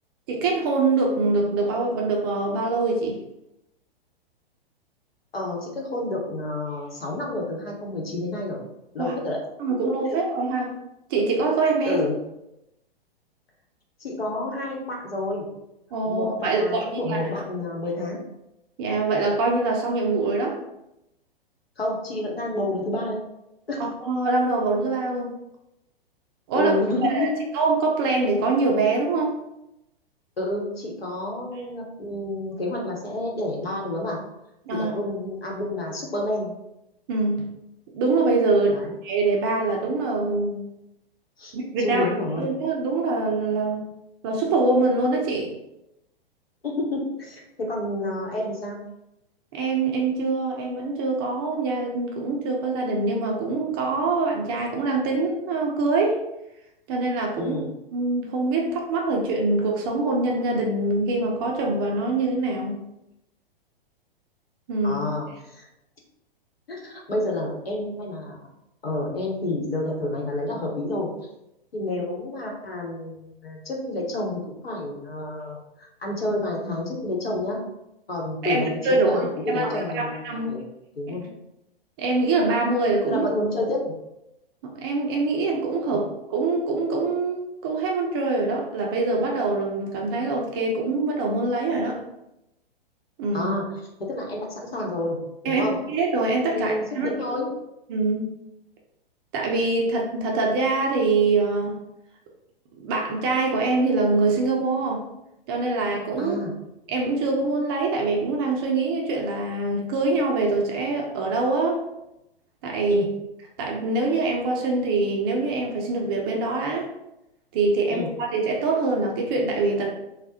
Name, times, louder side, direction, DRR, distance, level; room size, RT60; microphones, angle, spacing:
voice 1, 0.3-3.2 9.0-9.1 9.6-10.7 11.1-12.0 15.9-17.2 18.8-20.6 24.0-25.4 26.5-26.7 27.0-29.3 34.7-34.9 37.1-37.4 37.9-40.6 41.5-42.1 42.4-43.9 44.2-45.5 49.5-56.2 56.9-57.5 57.9-62.8 64.7-65.0 78.4-80.5 82.0-83.2 84.6-92.0 93.2-93.5 95.5-97.1 97.9-98.3 99.3-101.8 102.8-105.0 105.5-106.4 106.9-111.8 112.6-113.1 113.6-116.9 117.5-119.9, right 3 dB, 25° right, 0 dB, 0.4 m, -24 dB
voice 2, 5.3-8.6 8.9-9.4 10.1-10.2 11.8-12.2 14.0-15.5 16.0-18.2 21.8-23.2 23.7-23.8 26.5-27.4 30.4-34.2 34.7-36.5 38.7-38.9 41.4-41.6 41.8-42.5 46.6-48.8 57.4-57.7 64.8-65.7 66.7-68.4 68.8-71.1 71.7-77.6 78.1-80.6 81.0-81.2 83.1-83.9 85.9-86.0 93.3-93.7 94.0-95.2 95.4-95.8 96.5-97.5 106.2-106.5 112.9-113.1 117.9-118.1, left 1 dB, 85° left, -1 dB, 0.9 m, -29 dB
3.2 x 2.0 x 2.8 m, 0.88 s
figure-of-eight pair, 110°, 30 cm